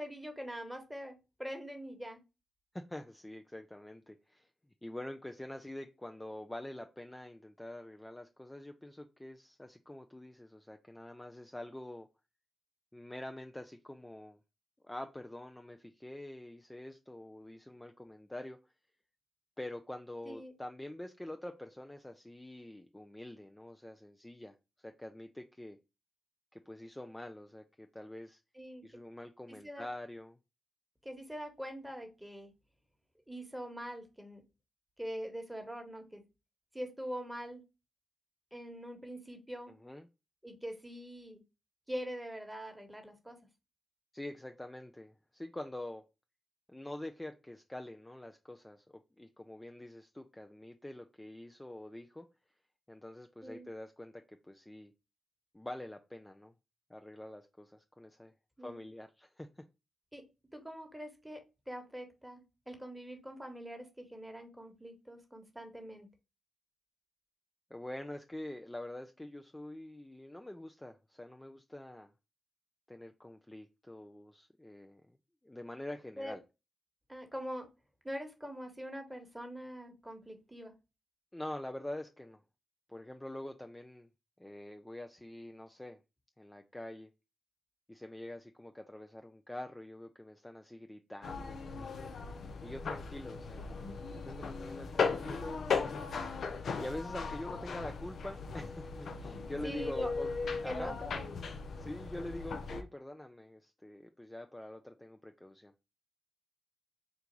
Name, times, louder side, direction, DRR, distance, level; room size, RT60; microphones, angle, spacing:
voice 1, 0.0-2.2 20.2-20.5 28.5-28.8 29.5-29.9 31.0-32.5 33.3-34.4 35.0-36.2 36.7-37.6 38.5-39.7 40.4-41.4 41.9-43.4 53.4-53.7 58.6-58.8 60.1-60.2 60.5-66.1 76.2-76.4 77.1-77.7 78.0-80.7 99.6-100.1 100.6-101.3, equal, 5° right, 4 dB, 1.2 m, -43 dB
voice 2, 2.7-4.5 4.8-12.1 12.9-14.4 14.8-18.6 19.6-25.8 26.5-28.4 28.8-30.4 39.7-40.1 44.1-46.1 46.7-52.3 52.9-54.9 55.5-56.5 56.9-58.3 58.6-59.6 67.7-72.1 72.9-75.2 75.4-76.4 81.3-82.4 82.9-84.1 84.4-86.0 86.4-87.1 87.9-93.8 94.1-96.2 96.8-100.3 100.6-101.0 101.8-105.7, left 1 dB, 15° left, 6 dB, 0.4 m, -46 dB
sound 1, 91.2-102.8, left 5 dB, 70° left, 0.5 m, -37 dB
3.9 x 2.3 x 4.5 m, 0.27 s
supercardioid pair, 50°, 0 cm